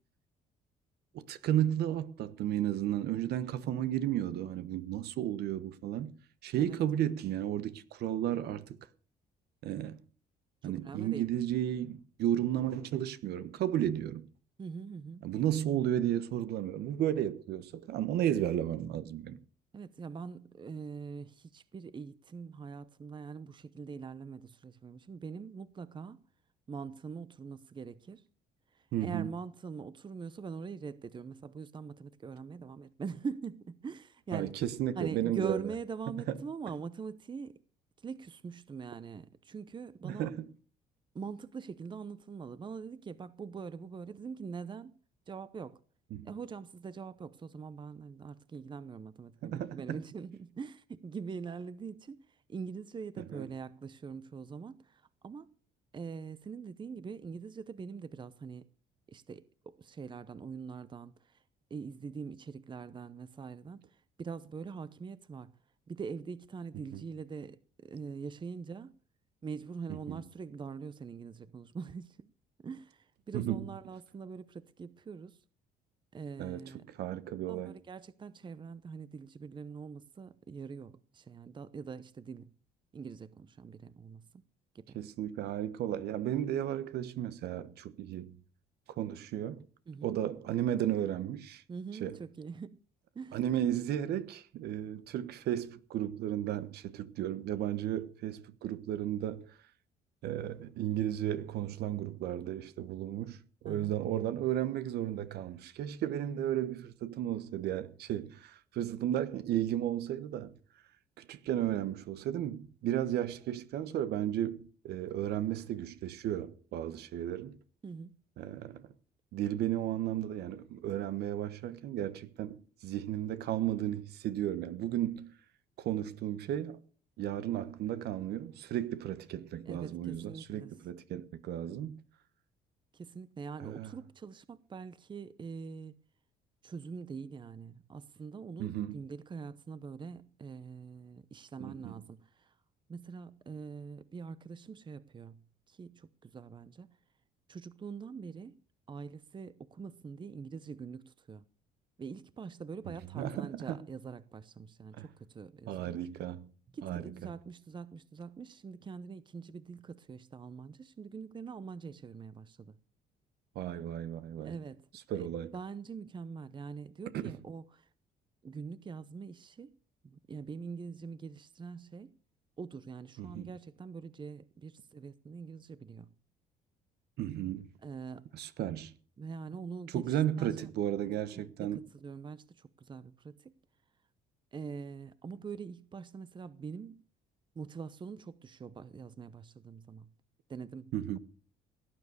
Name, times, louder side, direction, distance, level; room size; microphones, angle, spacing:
voice 1, 1.1-6.1 6.4-8.7 9.6-10.0 10.6-14.2 15.2-19.4 28.9-29.3 34.3-35.6 36.3-36.4 40.0-40.5 46.1-46.3 49.4-49.8 53.2-53.5 66.9-67.0 70.1-70.2 73.3-73.6 76.4-77.7 84.9-88.4 88.9-89.6 90.0-91.6 92.0-92.2 93.3-99.5 100.2-103.4 103.6-110.5 111.2-117.6 118.4-118.8 119.3-122.6 122.8-125.3 125.8-126.8 127.2-132.0 133.6-133.9 138.6-139.0 141.6-142.0 153.1-153.8 155.0-155.1 155.7-156.4 156.8-157.0 163.5-164.5 165.1-165.5 167.1-167.3 173.2-173.5 177.2-177.7 178.3-178.9 179.9-181.8 190.9-191.2, right 11 dB, 70° right, 1.2 m, -34 dB
voice 2, 10.6-11.3 14.6-15.3 19.7-26.2 26.7-28.2 28.7-34.5 35.0-37.6 38.0-40.3 41.1-45.0 45.3-45.8 46.2-55.5 55.9-58.7 59.1-61.4 61.7-65.5 65.9-69.0 69.4-72.3 72.6-75.4 76.1-76.8 77.5-82.5 82.9-84.4 84.7-85.0 89.9-90.2 91.7-92.8 93.1-93.4 103.6-104.0 117.8-118.2 129.6-130.7 132.9-135.9 136.6-142.5 142.9-147.0 147.5-148.6 148.9-151.4 152.0-156.1 156.7-162.8 164.4-164.9 165.2-167.9 168.4-169.7 170.0-172.1 172.6-176.1 177.8-178.3 179.2-180.7 181.3-183.5 184.5-187.0 187.5-190.1 190.5-191.2, right 5 dB, 30° right, 0.8 m, -44 dB
17.5 x 9.7 x 6.5 m
cardioid pair, 110°, 17 cm